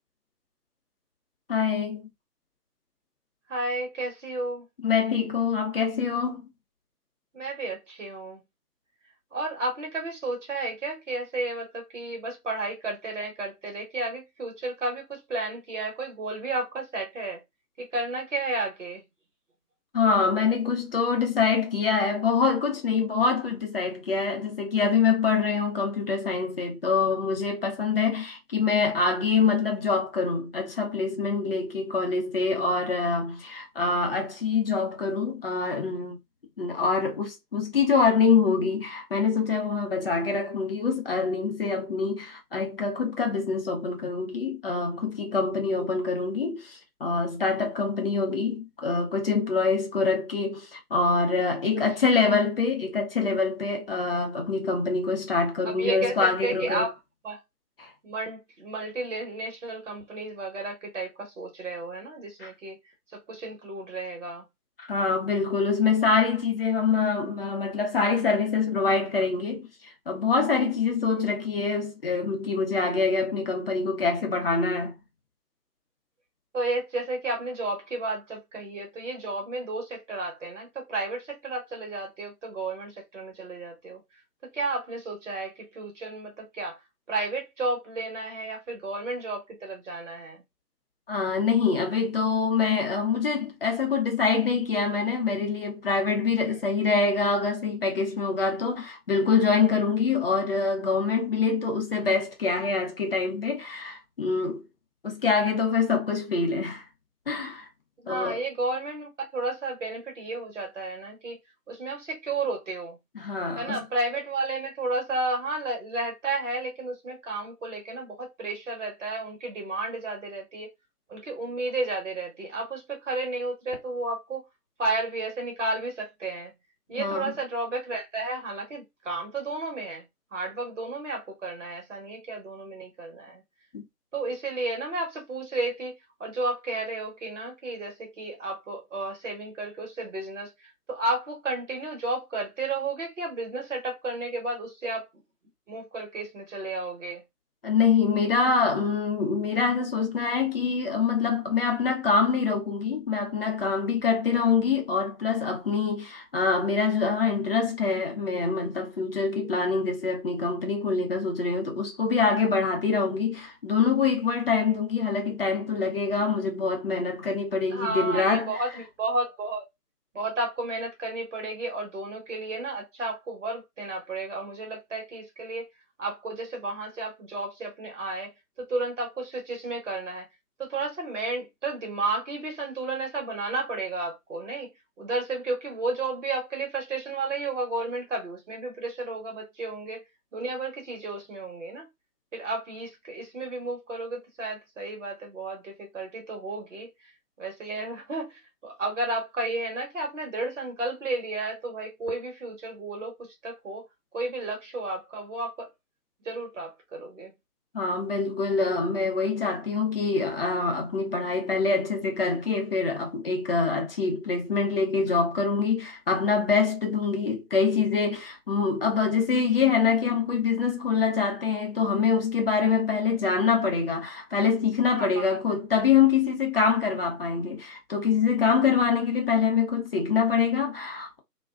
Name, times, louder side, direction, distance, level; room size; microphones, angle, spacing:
voice 1, 1.5-2.0 4.8-6.5 19.9-36.2 36.6-56.9 57.8-57.9 62.4-62.5 64.8-69.7 70.1-74.9 91.1-104.6 105.0-106.8 107.3-107.7 108.1-108.4 113.1-113.8 127.0-127.3 133.7-133.8 147.6-168.6 207.7-231.2, left 5 dB, 40° left, 0.7 m, -25 dB
voice 2, 3.5-4.7 7.3-8.4 9.3-17.4 17.8-19.0 40.0-40.1 55.6-56.9 57.2-57.4 58.0-62.8 63.1-64.4 76.5-84.0 84.5-86.8 87.1-90.4 96.5-96.6 108.0-111.4 111.7-113.0 113.6-120.7 121.1-124.4 124.8-126.5 126.9-130.0 130.3-133.4 134.1-135.9 136.2-145.1 145.7-147.2 167.7-169.6 170.1-175.7 176.0-178.3 178.6-180.3 180.6-184.7 185.0-190.1 190.3-191.9 192.3-197.1 197.4-203.8 204.1-205.7 206.2-207.3 225.0-225.4, right 2 dB, 50° right, 1.1 m, -32 dB
2.4 x 2.3 x 2.3 m
figure-of-eight pair, 145°, 47 cm